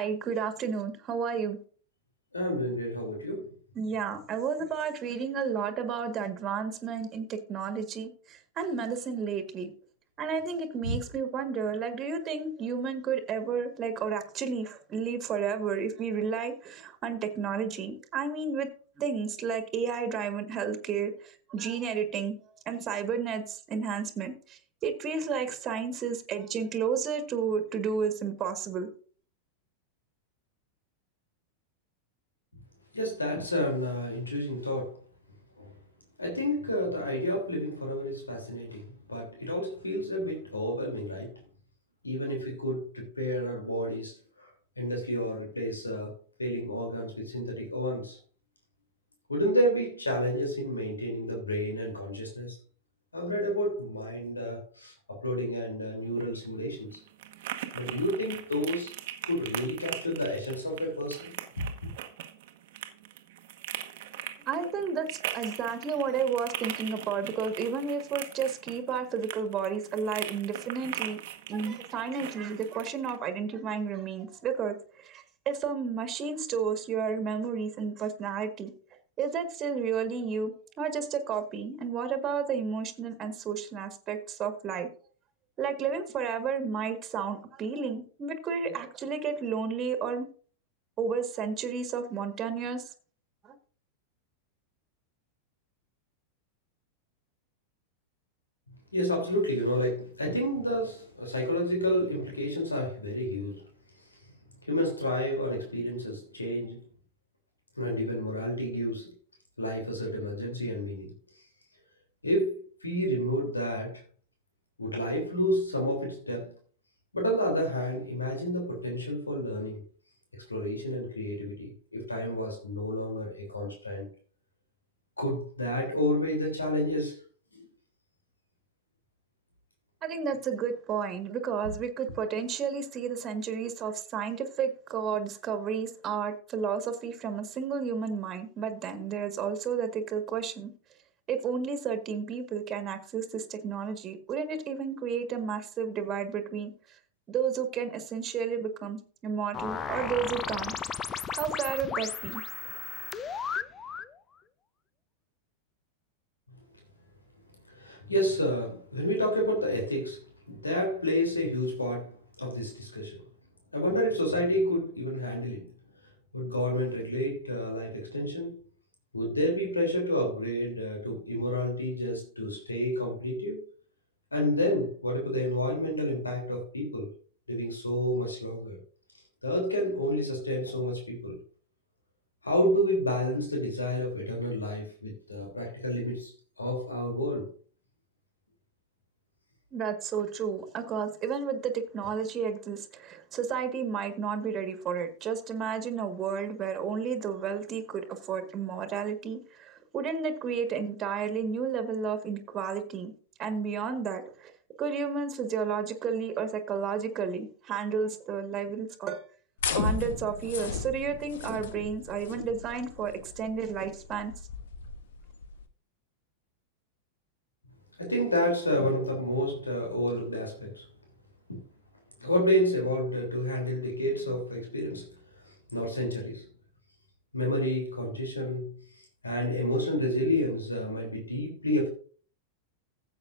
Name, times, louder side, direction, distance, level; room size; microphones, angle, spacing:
voice 1, 0.0-1.6 3.8-9.7 10.2-18.7 19.0-22.4 22.7-28.9 64.4-71.2 71.5-78.7 79.2-84.9 85.6-90.3 91.0-92.8 93.4-93.6 130.0-140.7 141.3-146.7 147.3-150.7 151.3-152.4 189.7-203.1 203.4-204.5 204.8-209.2 209.7-214.3, right 6 dB, 30° right, 1.7 m, -32 dB
voice 2, 2.3-3.5 10.8-10.9 32.9-35.0 35.6-35.7 36.2-41.3 42.0-44.5 44.8-46.1 46.4-48.2 49.3-52.6 53.1-57.0 57.7-58.9 59.2-61.9 98.9-103.6 104.6-106.8 107.8-109.1 109.6-111.1 112.2-114.0 114.8-116.5 117.1-119.8 120.3-124.1 125.2-127.2 157.7-163.2 163.7-165.7 166.3-168.6 169.1-173.6 174.3-177.1 177.5-178.8 179.4-181.4 182.4-186.3 186.6-187.4 218.0-220.8 221.5-221.6 222.2-225.1 225.7-226.5 227.3-231.9, equal, 80° left, 3.3 m, -30 dB
sound 1, 56.0-73.2, right 12 dB, 55° right, 1.2 m, -40 dB
sound 2, 149.5-154.1, left 6 dB, 25° left, 0.8 m, -35 dB
sound 3, 209.6-215.6, left 5 dB, 60° left, 1.2 m, -35 dB
15.5 x 8.2 x 2.6 m
figure-of-eight pair, 90°, 0 cm